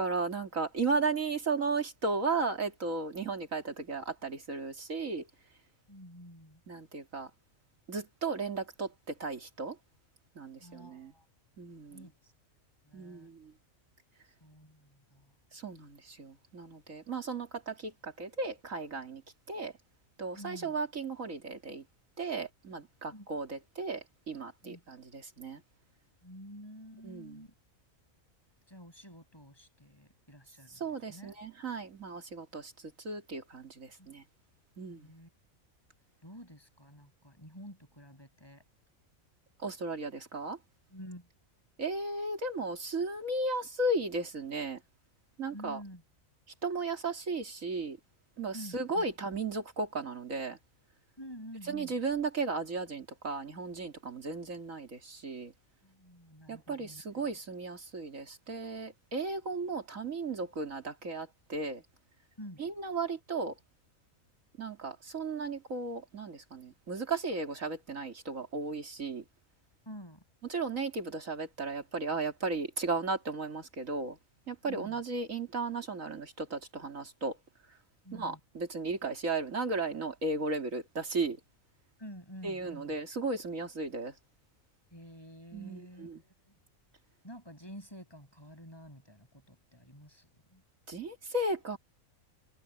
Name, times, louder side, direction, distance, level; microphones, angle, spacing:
voice 1, 0.0-5.2 6.7-7.3 7.9-8.9 9.2-9.8 10.3-11.1 11.6-12.1 12.9-13.5 15.5-19.2 19.5-19.7 20.2-21.8 22.2-25.6 27.0-27.5 30.7-32.7 33.0-34.2 34.8-35.1 39.6-40.6 41.8-44.8 45.4-45.8 46.6-48.0 48.4-50.6 51.7-55.5 56.5-61.8 62.6-63.5 64.6-69.2 70.5-74.2 74.5-77.4 78.1-81.4 82.4-84.1 85.5-86.2 90.9-91.8, right 3 dB, 70° right, 3.0 m, -35 dB
voice 2, 5.9-6.6 10.6-11.2 11.9-12.1 12.9-13.3 14.4-15.3 20.3-20.7 23.1-23.3 24.6-24.8 26.2-27.5 28.7-30.8 31.1-31.4 34.0-34.1 34.9-35.3 36.2-38.6 40.9-41.3 45.5-46.0 48.5-49.1 51.2-51.9 55.8-57.2 62.4-62.6 69.9-70.2 74.6-75.0 78.0-78.4 82.0-83.0 84.9-86.5 87.2-90.6, equal, 15° left, 7.7 m, -49 dB
omnidirectional pair, 1.4 m